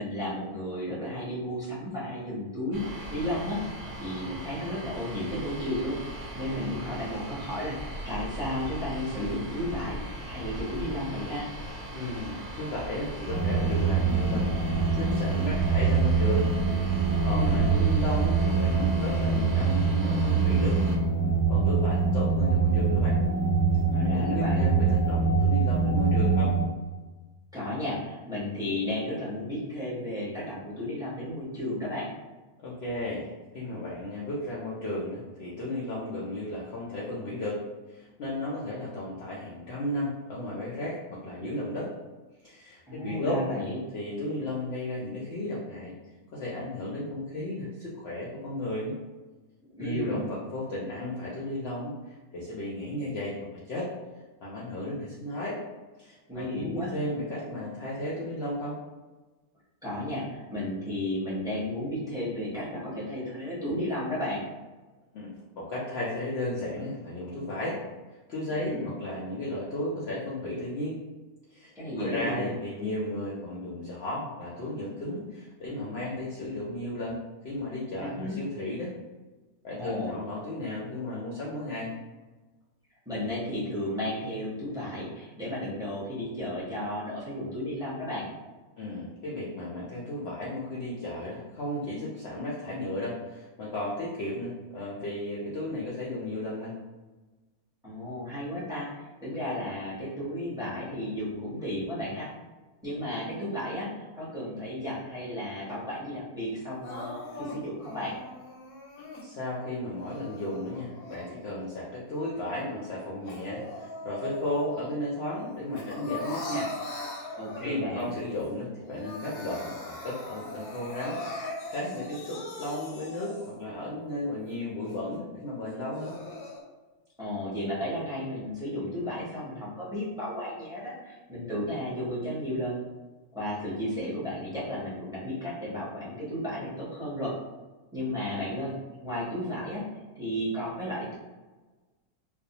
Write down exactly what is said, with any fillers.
Mình là một người rất là hay đi mua sắm và hay dùng túi ni lông á, thì mình thấy nó rất là ô nhiễm cho môi trường luôn. Nên mình muốn hỏi bạn một câu hỏi là tại sao chúng ta nên sử dụng túi vải thay vì túi ni lông vậy ta? Ừm, túi vải á thì có thể là được làm cho mình sinh sản rác thải ra môi trường. Còn mà túi ni lông thì lại rất là nặng, nó không hủy được. Còn túi vải thì tốt hơn cho môi trường các bạn. Hóa ra Bạn là biết vậy. thêm về tác động của túi ni lông lên môi trường không? Có nha, mình thì đang rất là muốn biết thêm về tác động của túi ni lông đến môi trường đó bạn. Ok, khi mà bạn à, bước ra môi trường đó, thì túi ni lông gần như là không thể phân hủy được, nên nó có thể là tồn tại hàng trăm năm ở ngoài bãi rác hoặc là dưới lòng đất. Nếu bị Ồ, ra đốt đó, vậy. thì túi ni lông gây ra những cái khí độc hại, có thể ảnh hưởng đến không khí nè, sức khỏe của con người nữa. Nhiều động Ừm, vật vô tình ăn phải túi ni lông á, thì sẽ bị nghẽn dạ dày hoặc là chết, làm ảnh hưởng đến hệ sinh thái. nguy Bạn hiểm muốn biết quá. thêm về cách mà thay thế túi ni lông không? Có nha, mình thì mình đang muốn biết thêm về cách mà có thể thay thế túi ni lông đó bạn. Ừ. Một cách thay thế đơn giản á, là dùng túi vải, túi giấy Ừm, hoặc là những cái loại túi có thể phân hủy tự nhiên. chắc là Ngoài dễ ra đó, rồi. thì nhiều người còn dùng giỏ hoặc là túi nhựa cứng để mà mang đi sử dụng nhiều lần khi mà đi chợ Ừm hay là hứm, siêu thị đó. Bạn thường ồ, chọn loại túi nào khi mà mua sắm mỗi ngày? mình ấy thì thường mang theo túi vải để mà đựng đồ khi đi chợ cho đỡ phải dùng túi ni lông đó bạn. Ừ, cái việc mà mang theo túi vải mỗi khi đi chợ đó không chỉ giúp giảm rác thải nhựa đâu, mà còn tiết kiệm nữa, ờ, vì cái túi này có thể dùng nhiều lần mà. Ồ, hay quá ta! Tính ra là cái túi vải thì dùng cũng tiện quá bạn ha. Nhưng mà cái túi vải á, có cần phải giặt hay là bảo quản gì đặc biệt sau mà khi sử dụng không bạn? Sau khi mà mỗi lần dùng đó nha, bạn chỉ cần giặt cái túi vải bằng xà phòng nhẹ, rồi phơi khô ở cái nơi thoáng để mà tránh bị ẩm mốc nha. OK Khi mà không bạn. sử dụng đó thì bạn nên gấp gọn và cất ở một nơi khô ráo, tránh bị tiếp xúc lâu với nước hoặc là ở những nơi mà nhiều bụi bẩn đó, để mà bền lâu hơn. Ồ, vậy mà bấy lâu nay mình sử dụng túi vải xong mình không có biết bảo quản gì hết á, mình tưởng là dùng được cho nhiều lần. Qua sự chia sẻ của bạn thì chắc là mình cũng đã biết cách để bảo quản cái túi vải này tốt hơn rồi. Nhưng mà bạn ơi, ngoài túi vải á, thì còn cái loại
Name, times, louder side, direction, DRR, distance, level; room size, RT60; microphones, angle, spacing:
voice 1, 0.0-3.6 4.0-6.0 6.3-11.5 17.2-17.7 23.9-24.7 27.5-32.1 42.9-43.8 49.8-50.2 56.3-56.9 59.8-64.4 68.5-68.9 71.7-72.5 78.0-78.4 79.8-80.2 83.1-88.2 97.8-102.3 102.8-108.1 117.4-118.1 127.2-132.7 133.3-137.3 137.9-138.7 139.0-139.8 140.2-141.1, left 1 dB, 5° right, -9 dB, 0.4 m, -33 dB
sound 1, 2.7-21.0, equal, 60° right, 0.5 m, -38 dB
voice 2, 11.9-16.5 17.2-20.8 21.5-23.2 24.0-26.5 32.6-37.6 37.9-41.9 42.4-43.6 43.9-46.0 46.3-48.9 49.8-53.4 53.7-53.9 54.4-55.6 56.0-58.7 65.1-67.8 68.3-71.0 71.5-71.7 72.0-77.2 77.4-78.9 79.6-81.9 88.8-96.7 109.2-116.7 117.2-117.3 117.6-126.2, left 1 dB, 70° left, -6 dB, 0.6 m, -34 dB
sound 2, 13.3-26.6, right 4 dB, 35° right, 1.0 m, -24 dB
Crying sobbing, 106.8-109.3 109.9-111.7 112.1-115.0 115.4-118.0 118.4-118.5 118.8-123.7 124.2-124.3 124.9-125.0 125.7-126.6, left 2 dB, 90° left, 1.1 m, -40 dB
2.5 x 2.0 x 2.8 m, 1.2 s
omnidirectional pair, 1.6 m